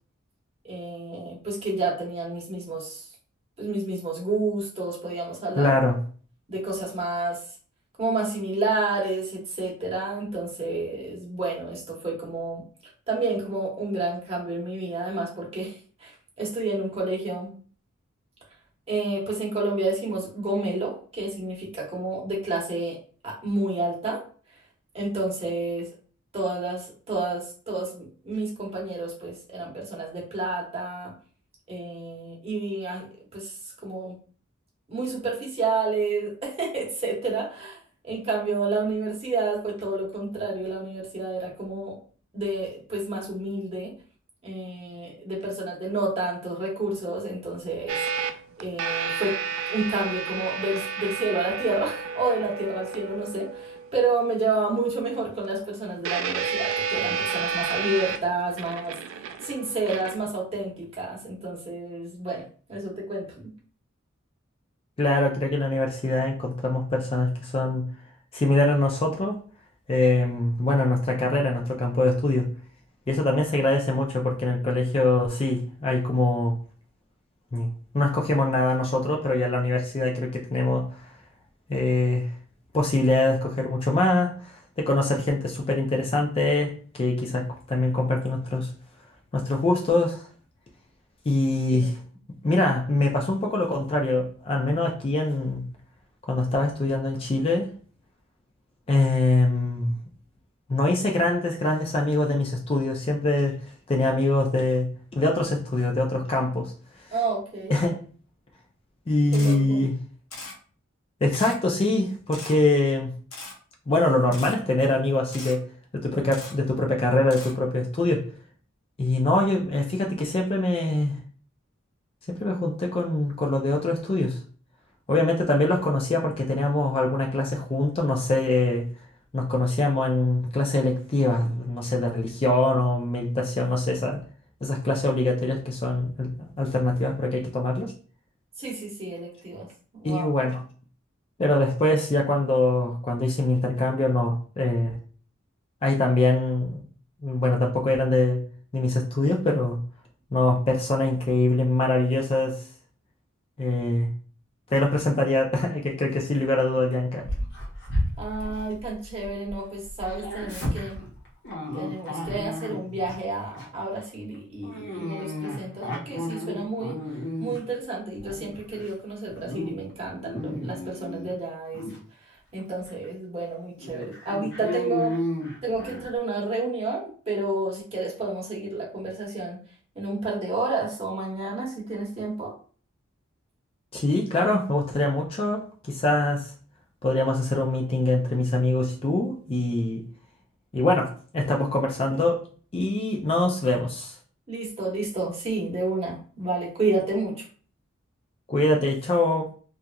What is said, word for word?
eh, pues que ya tenían mis mismos, pues mis mismos gustos, podíamos hablar Claro. de cosas más, como más similares, etcétera. Entonces, bueno, esto fue como también como un gran cambio en mi vida, además porque estudié en un colegio, eh, pues en Colombia decimos gomelo, que significa como de clase a- muy alta. Entonces, todas las, todas, todos mis compañeros pues eran personas de plata, eh, y ah, pues como muy superficiales, etcétera. En cambio, la universidad fue todo lo contrario. La universidad era como de, pues más humilde, eh, de personas de no tantos recursos. Entonces, eh, fue un cambio como del, del cielo a la tierra, o de la tierra al cielo, no sé. Pero me llevaba mucho mejor con las personas de la universidad, porque eran personas más abiertas, más sinceras, más auténticas. Entonces, bueno, eso te cuento. Claro, creo que en la universidad encontramos personas que son similares a nosotros, eh, bueno, en nuestra carrera, en nuestro campo de estudio. Y eso también se agradece mucho porque en el colegio sí, hay como, mm, no escogemos nada nosotros, pero ya en la universidad creo que tenemos eh, posibilidad de escoger mucho más, de conocer gente súper interesante que quizás también comparte nuestros, nuestros gustos. Y Sí. mira, me pasó un poco lo contrario, al menos aquí en, cuando estaba estudiando en Chile, em, no hice grandes, grandes amigos de mis estudios, siempre tenía amigos de, de otros estudios, de otros campos. Ah, ok. Qué loco. Y exacto, sí, porque, bueno, lo normal es tener amigos así de, de tu propia, de tu propia carrera, de tu propio estudio. Y no, yo, eh, fíjate que siempre me, siempre me junté con, con los de otros estudios. Obviamente también los conocía porque teníamos alguna clase juntos, no sé, nos conocíamos en clases electivas, no sé, de religión o meditación, no sé, esa- esas clases obligatorias que son eh, alternativas pero que hay que tomarlas. Sí, sí, sí, electivas. Y Wow. bueno, pero después ya cuando, cuando hice mi intercambio, no, eh, ahí también, bueno, tampoco eran de, de mis estudios, pero no, personas increíbles, maravillosas. Eh, te los presentaría, que creo que sin lugar a dudas, Bianca. Ay, tan chévere, no, pues sabes, tenemos que, tenemos que hacer un viaje a, a Brasil y, y- y me los presentas porque sí suena muy, muy interesante y yo siempre he querido conocer Brasil y me encantan lo- las personas de allá. Es, entonces, bueno, muy chévere. Ahorita tengo, tengo que entrar a una reunión, pero si quieres podemos seguir la conversación en un par de horas o mañana si tienes tiempo. Sí, claro, me gustaría mucho. Quizás podríamos hacer un meeting entre mis amigos y tú. Y, y bueno, estamos conversando y nos vemos. Listo, listo, sí, de una. Vale, cuídate mucho. Cuídate, chao.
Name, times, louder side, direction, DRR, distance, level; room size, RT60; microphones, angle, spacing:
voice 1, 0.6-3.0 3.6-5.7 6.5-7.4 8.0-12.6 13.1-15.7 16.0-16.1 16.4-17.5 18.9-23.0 23.2-24.2 24.9-25.9 26.3-31.1 31.7-33.1 33.3-33.5 33.8-34.1 34.9-37.8 38.0-42.0 42.3-43.9 44.4-49.4 49.7-59.0 59.4-62.4 62.7-63.3 91.7-91.9 107.1-107.8 109.3-109.8 138.6-139.7 139.9-140.3 158.2-161.0 161.7-167.0 167.4-171.9 172.5-175.2 175.6-179.6 180.0-182.5 194.5-197.5, right 3 dB, 30° right, -3 dB, 0.9 m, -30 dB
voice 2, 5.6-6.0 65.0-67.9 68.3-69.4 69.9-72.5 73.1-76.5 77.5-80.8 81.7-82.3 82.7-88.7 89.3-90.3 91.3-91.9 92.4-95.6 96.3-97.7 98.9-100.0 100.7-103.6 103.9-106.7 107.7-108.0 109.1-110.0 111.2-113.1 113.9-115.6 115.9-118.2 119.0-121.2 122.3-124.4 125.1-128.9 129.3-134.2 134.6-137.9 140.0-140.6 141.4-145.0 145.8-146.8 147.2-148.4 148.7-149.8 150.3-152.6 153.6-154.1 154.7-157.3 183.9-186.5 187.0-190.0 190.7-192.4 192.7-194.1 198.5-199.5, left 2 dB, 30° left, 2 dB, 0.4 m, -24 dB
sound 1, 47.9-54.0 54.6-54.7 56.0-60.2, right 6 dB, 75° right, 0.3 m, -31 dB
Camera, 109.3-109.6 110.3-110.5 111.3-111.6 112.3-112.5 113.3-113.5 114.3-114.5 115.3-115.5 116.3-116.5 117.3-117.5, left 3 dB, 90° left, 0.7 m, -39 dB
Dog, 157.2-159.6 159.8-163.2 163.5-163.8 164.6-167.7 168.2-168.9 169.3-169.7 170.1-171.3 171.7-172.0 172.6-172.7 173.0-173.1 173.8-176.1, left 1 dB, 60° left, 0.9 m, -32 dB
2.8 x 2.4 x 2.3 m, 0.42 s
head